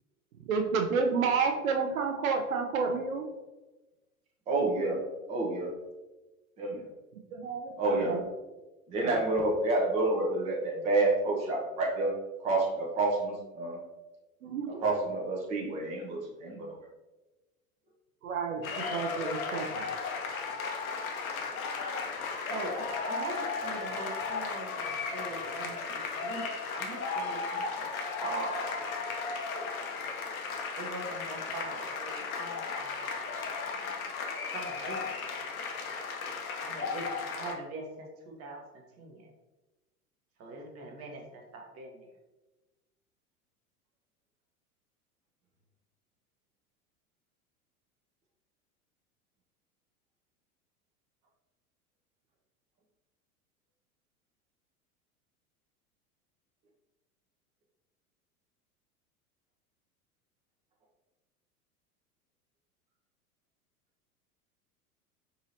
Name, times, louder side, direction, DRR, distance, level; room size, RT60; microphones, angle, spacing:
voice 1, 0.5-3.3 7.3-8.2 9.0-9.2 14.4-14.8 18.2-20.2, right 5 dB, 70° right, 4 dB, 0.6 m, -30 dB
voice 2, 4.5-5.0 5.3-5.7 6.6-6.8 7.8-8.1 8.9-12.1 12.4-13.8 14.7-16.8, right 2 dB, 15° right, -2 dB, 0.4 m, -29 dB
sound 1, 18.6-37.5, left 4 dB, 70° left, 0.7 m, -35 dB
voice 3, 22.5-26.5 26.8-27.9 28.2-28.7 30.8-33.0 34.5-35.3 36.6-39.3 40.4-42.1, right 2 dB, 30° right, 1 dB, 0.9 m, -42 dB
4.8 x 2.7 x 2.6 m, 1.1 s
figure-of-eight pair, 85°, 44 cm